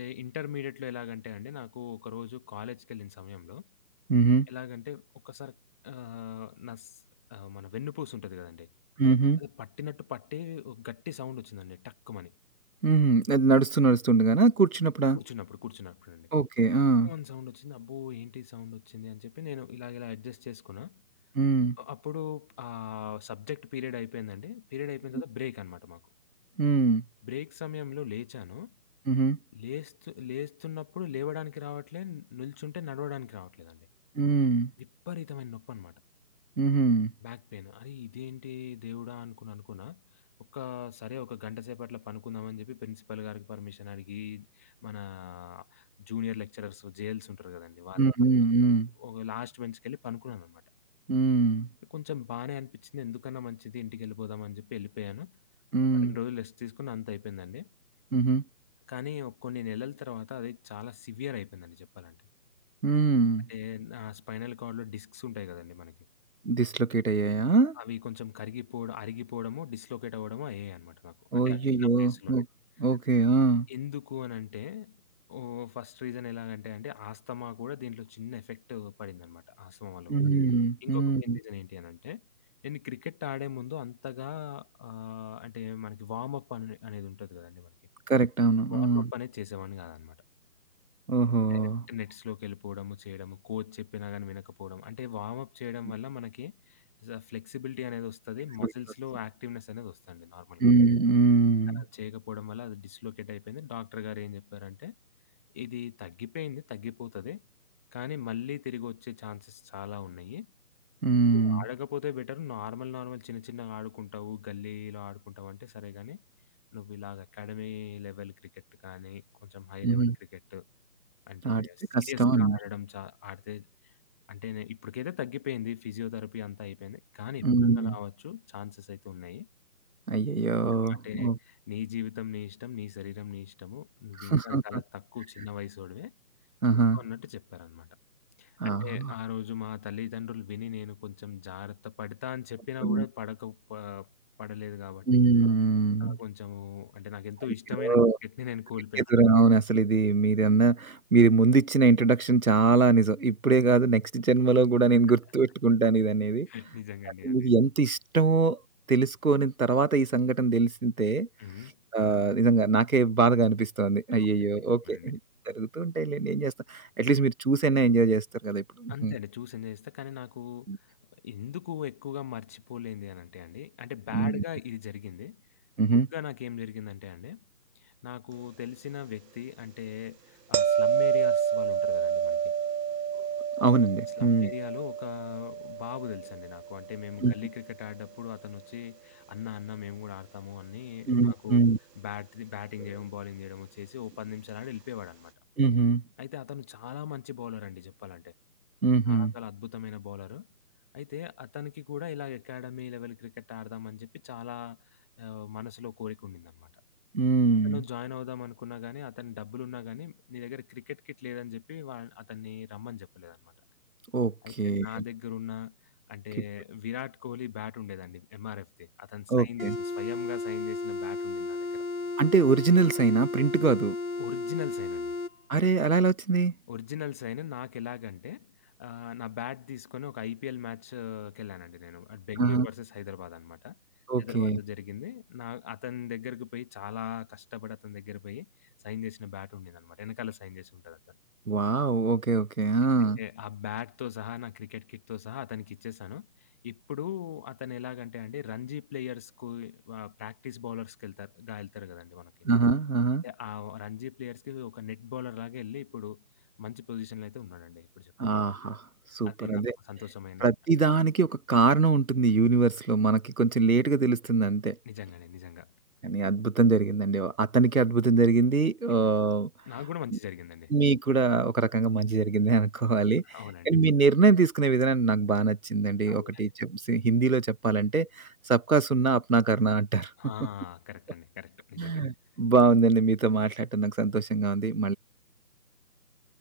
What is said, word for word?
ఇంటర్మీడియేట్‌లో ఎలాగంటే అండి, నాకు ఒకరోజు కాలేజ్‌కెళ్ళిన సమయంలో హుహు. ఎలాగంటే ఒక్కసారి ఆహ్, నస్ ఆహ్, మన వెన్నుపూస ఉంటది గదండీ! హుహు. అది పట్టినట్టు పట్టి ఒక గట్టి సౌండొచ్చిందండి టక్కుమని. హుహు. అది నడుస్తూ నడుస్తూ ఉండగానా? కూర్చున్నప్పుడా? కూర్చున్నప్పుడు, కూర్చున్నప్పుడండి. ఓకే. ఆ! టప్పుమని సౌండొచ్చింది. అబ్బో! ఏంటి సౌండొచ్చింది అని చెప్పి నేను ఇలాగ ఇలా అడ్జస్ట్ చేసుకున్నా. హ్మ్. అ అప్పుడు ఆహ్, సబ్జెక్ట్ పీరియడ్ అయిపోయిందండి. పీరియడ్ అయిపోయిన తర్వాత బ్రేక్ అన్నమాట మాకు. హ్మ్. బ్రేక్ సమయంలో లేచాను. హుహు. లేస్తు లేస్తున్నప్పుడు లేవడానికి రావట్లే, నిల్చుంటే నడవడానికి రావట్లేదండి. హ్మ్. విపరీతమైన నొప్పనమాట. హుహు. Back pain. అరే! ఇదేంటి దేవుడా! అనుకుని అనుకున్నా. ఒక సరే ఒక గంట సేపట్ల పనుకుందామని జెప్పి ప్రిన్సిపల్ గారికి పర్మిషన్ అడిగి, మన జూనియర్ లెక్చరర్స్, జేఎల్స్ ఉంటారు గదండీ! హ్మ్. వాళ్ళకి హ్మ్. పర్మిషన్ హ్మ్. ఒక లాస్ట్ బెంచ్‌కెళ్ళి పనుకున్నాననమాట. హ్మ్. కొంచెం బానే అనిపిచ్చింది. ఎందుకన్నా మంచిది ఇంటికెళ్ళిపోదాం అని జెప్పి ఎళ్ళిపోయాను. ఒక హ్మ్. రెండు రోజులు రెస్ట్ తీసుకున్న అంతా అయిపోయిందండి. హుహు. కానీ ఒక కొన్ని నెలల తర్వాత అది చాలా సివియర్ అయిపోయిందండి చెప్పాలంటే. హ్మ్. అంటే నా స్పైనల్ కార్డ్‌లో డిస్క్స్ ఉంటాయి గదండీ మనకి. డిస్‌లొకేట్ అయ్యాయా? అవి కొంచెం కరిగిపోవడం, అరిగిపోవడము, డిస్‌లొకేట్ అవ్వడమో అయ్యాయన్నమాట నాకు. అంటే ఆ చిన్న అయ్యయ్యో! వయసులోనే. ఓహ్! ఓకే. ఆ! ఎందుకు అనంటే ఓహ్, ఫస్ట్ రీజన్ ఎలాగంటే అండి ఆస్తమా కూడా దీంట్లో చిన్న ఎఫెక్ట్ పడిందన్నమాట. ఆస్తమా వల్ల కూడా. హ్మ్. ఇంకొక మెయిన్ హ్మ్. రీజన్ ఏంటి అనంటే నేను క్రికెట్ ఆడే ముందు అంతగా ఆహ్, అంటే మనకి వార్మ్ అప్ అనే అనేది ఉంటది గదండీ మనకి. కరెక్ట్. అవును. ఆ! వార్మ్ అప్ అనేది చేసేవాడిని గాదన్నమాట. ఓహో! డైరెక్ట్ నెట్స్‌లోకెళ్ళిపోవడము, చేయడము. కోచ్ చెప్పినా గాని వినకపోవడం. అంటే వార్మ్ అప్ చేయడం వల్ల మనకి జ ఫ్లెక్సిబిలిటీ అనేదొస్తది. మజిల్స్‌లో యాక్టివ్‌నెస్ అనేదొస్తదండి నార్మల్‌గా. హ్మ్. హ్మ్. కానీ అది చేయకపోవడం వల్ల అది డిస్‌లొకేట్ అయిపోయింది. డాక్టర్ గారు ఏం చెప్పారంటే, "ఇది తగ్గిపోయింది, తగ్గిపోతది. కానీ మళ్ళీ తిరిగొచ్చే ఛాన్సెస్ చాలా ఉన్నాయి. నువ్వు హ్మ్. ఆడకపోతే బెటర్. నార్మల్, నార్మల్ చిన్న చిన్నగా ఆడుకుంటావు. గల్లీలో ఆడుకుంటావంటే సరే గానీ, నువ్వు ఇలాగ అకాడమీ లెవెల్ క్రికెట్ కానీ, కొంచెం హై హుహు. లెవెల్ క్రికెట్ అంటే ఆడితే కష్టం సీరియస్‌గా అన్నారు. ఆడడం చ ఆడితే అంటే నే ఇప్పటికైతే తగ్గిపోయింది. ఫిజియోథెరపీ అంతా అయిపోయింది. కానీ ఎప్పుడన్నా హ్మ్. రావచ్చు. ఛాన్సెస్ అయితే ఉన్నాయి. అయ్యయ్యో! అంటే ఓహ్! నీ జీవితం నీ ఇష్టం. నీ శరీరం నీ ఇష్టము. నువ్వింకా చాలా తక్కువ చిన్న వయసోడివే. ఆహా! చూసుకో అన్నట్టు చెప్పారనమాట. అంటే ఆహా! ఆ రోజు మా తల్లిదండ్రులు విని నేను కొంచెం జాగ్రత్త పడతా అని చెప్పినా గూడా పడక ప పడలేదు గాబట్టి హ్మ్. ఆహ్, కొంచెము అంటే నాకెంతో ఇష్టమైన అయ్యో! క్రికెట్‌ని నేను కోల్పోయాను. ఎదురు అవును. అసలిది మీరన్న మీరు ముందిచ్చిన ఇంట్రొడక్షన్ చాలా నిజం. ఇప్పుడే గాదు నెక్స్ట్ జన్మలో గూడా నేను గుర్తుపెట్టుకుంటానిదనేది. నిజంగా అండి. అంటే అది. మీకు ఎంత ఇష్టమో తెలుసుకోని తర్వాత ఈ సంఘటన దెలిసింతే హ్మ్. ఆహ్, నిజంగా నాకే బాధగా అనిపిస్తోంది. ఓకే అయ్యయ్యో! అండి. ఓకే. అవునండి. జరుగుతూ ఉంటాయిలెండి. ఏం జేస్తాం. అట్‌లీస్ట్ మీరు చూసైనా ఎంజాయ్ జేస్తారు గదా! ఇప్పుడు. అంతే అండి. చూసి ఎంజాయ్ చేస్తా. కానీ నాకు ఎందుకు ఎక్కువగా మర్చిపోలేనిది అనంటే అండి, అంటే హ్మ్. బ్యాడ్‌గా ఇది జరిగింది. హుహు. గుడ్‌గా నాకేం జరిగిందంటే అండి, నాకు తెలిసిన వ్యక్తి అంటే ఆహ్, స్లమ్ ఏరియాస్ వాళ్ళుంటారు గదండీ మనకి. అవునండి. స్లమ్ హ్మ్. ఏరియాలో ఒక బాబు తెలుసండి నాకు. అంటే మేము హుహు. గల్లీ క్రికెట్ ఆడేటప్పుడు అతనొచ్చి, "అన్న, అన్న మేము గూడా ఆడతాము" అని హ్మ్. నాకు హ్మ్. బ్యాట్ బ్యాటింగ్ జేయడం, బౌలింగ్ జేయడమో చేసి ఓ పది నిమిషాలు ఆడి ఎళ్ళిపోయేవాడనమాట. హుహు. అయితే అతను చాలా మంచి బౌలర్ అండి చెప్పాలంటే. హుహు. చాలా చాలా అద్భుతమైన బౌలరు. అయితే అతనికి కూడా ఇలా అకాడమీ లెవెల్ క్రికెట్ ఆడదాం అని చెప్పి చాలా ఆహ్, మనసులో కోరికుండిందనమాట. హ్మ్. అతను జాయిన్ అవుదాం అనుకున్నా గానీ, అతని డబ్బులున్నా గానీ, నీ దగ్గర క్రికెట్ కిట్ లేదని జెప్పి వా అతన్ని రమ్మని చెప్పలేదనమాట. అయితే ఓకే. నా దగ్గరున్న అంటే కిట్. విరాట్ కోహ్లీ బ్యాట్ ఉండేదండి ఎంఆర్ఎఫ్‌ది. అతను సైన్ ఓకే. జేసి స్వయంగా సైన్ జేసిన బ్యాట్ ఉండింది నా దగ్గర. అంటే ఒరిజినల్ సైనా? ప్రింట్ కాదు. ఒరిజినల్ సైన్ అండి. అరే! అలా ఎలా వచ్చింది? ఒరిజినల్ సైన్ నాకెలాగంటే ఆహ్, నా బ్యాట్ తీసుకొని ఒక ఐపీఎల్ మ్యాచ్‌కెళ్ళానండి నేను. అది ఆహా! బెంగుళూరు వర్సెస్ హైదరాబాద్ అనమాట. ఓకే. హైదరాబాద్‌లో జరిగింది. నా అతని దగ్గరికి పోయి చాలా కష్టపడి అతని దగ్గర పోయి సైన్ చేసిన బ్యాట్ ఉండిందనమాట. ఎనకాల సైన్ చేసి ఉంటదక్కడ. వావ్! ఓకే. ఓకే. ఆ! అయితే ఆ బ్యాట్‌తో సహా, నా క్రికెట్ కిట్‌తో సహా అతనికిచ్చేసాను. ఇప్పుడు అతను ఎలాగంటే అండి రంజీ ప్లేయర్స్‌కు ఆహ్, ప్రాక్టీస్ బౌలర్స్‌కెళ్తారు గా ఎళ్తారు గదండీ మనకి. ఆహా! ఆహా! అంటే ఆ రంజీ ప్లేయర్స్‌కి ఒక నెట్ బౌలర్ లాగా ఎళ్లి ఇప్పుడు మంచి పొజిషన్‌లో అయితే ఉన్నాడండి ఇప్పుడు చెప్పాలంటే. ఆహా! అది సూపర్. అదే. నాకు సంతోషమైన ప్రతి దానికి ఒక కారణం ఉంటుంది యూనివర్స్‌లో. మనకి కొంచెం లేట్‌గా తెలుస్తుంది అంతే. నిజంగానే. నిజంగా. కానీ అద్భుతం జరిగిందండి. అతనికి అద్భుతం జరిగింది. ఆహ్, నాకు గూడా మంచి జరిగిందండి. మీకు కూడా ఒక రకంగా మంచి జరిగిందే అనుకోవాలి. అవునండి. కానీ మీ నిర్ణయం తీసుకునే విధానం నాకు బా నచ్చిందండి. ఒకటి అవునండి. చెప్ సి హిందీలో చెప్పాలంటే సబ్కా సున్నా అప్నా కర్నా అంటారు. ఆ! కరెక్ట్ అండి. కరెక్ట్. నిజంగా. బావుందండి. మీతో మాట్లాడటం నాకు సంతోషంగా ఉంది. మళ్ళీ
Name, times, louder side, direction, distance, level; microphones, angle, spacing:
voice 1, 0.0-3.6 4.5-5.6 5.8-7.0 7.3-8.7 9.4-12.3 15.1-16.3 17.0-21.0 21.8-26.0 27.2-28.7 29.5-33.9 34.8-35.9 37.2-40.0 40.5-48.1 49.0-50.6 51.9-55.3 55.9-57.7 58.9-62.2 63.5-65.9 67.5-72.4 73.7-75.0 75.3-80.2 80.8-82.2 82.6-87.7 88.7-90.2 91.5-100.6 101.7-104.9 105.5-107.4 107.9-110.5 111.3-116.2 116.7-118.3 118.8-120.7 121.3-123.7 124.3-127.5 127.8-129.5 130.8-136.2 136.9-137.9 138.4-144.1 144.4-145.1 146.0-149.0 156.5-157.5 161.4-161.8 164.2-164.3 164.5-165.1 168.9-170.9 171.2-175.4 176.1-177.4 177.8-182.5 184.2-191.6 192.0-195.3 196.2-198.3 199.1-200.5 200.9-206.7 207.6-213.4 214.4-215.7 216.1-221.8 224.2-225.1 226.7-233.8 234.2-241.2 243.0-252.3 253.2-256.2 256.6-258.4 259.2-260.5 264.9-265.7 269.7-270.7 273.2-273.7 276.1-276.5 280.2-282.0, left 11 dB, 10° left, 1.7 m, -39 dB
voice 2, 4.1-4.5 9.0-9.4 12.8-15.2 16.3-17.1 21.4-21.8 26.6-27.0 29.1-29.4 34.2-34.7 36.6-37.1 48.0-48.9 51.1-51.7 55.7-56.2 58.1-58.4 62.8-63.5 66.4-67.8 71.3-72.5 72.8-73.7 80.1-81.4 88.1-89.1 91.1-91.8 98.6-98.7 100.6-101.8 111.0-111.6 119.8-120.2 121.4-121.7 121.9-122.6 127.4-128.0 130.1-131.4 134.2-134.8 136.6-137.0 138.6-139.1 142.8-143.0 145.1-146.2 147.8-148.2 149.0-156.5 157.2-158.6 158.9-161.3 161.9-165.2 165.5-169.1 170.7-170.8 174.1-174.4 175.8-176.1 183.6-184.5 187.2-187.3 191.1-191.8 195.6-196.0 198.8-199.3 207.1-207.8 214.1-214.9 219.3-219.8 222.2-224.0 225.5-226.5 232.4-232.7 234.1-234.6 241.5-243.2 252.4-253.2 258.2-258.8 259.1-259.7 260.4-264.8 266.0-269.5 270.7-273.2 273.6-280.1 281.8-284.9, right 4 dB, 60° right, 1.4 m, -23 dB
sound 1, 180.5-187.5 192.8-193.0, right 9 dB, 85° right, 0.6 m, -29 dB
sound 2, 219.6-225.3, left 3 dB, 60° left, 2.4 m, -34 dB
figure-of-eight pair, 155°, 47 cm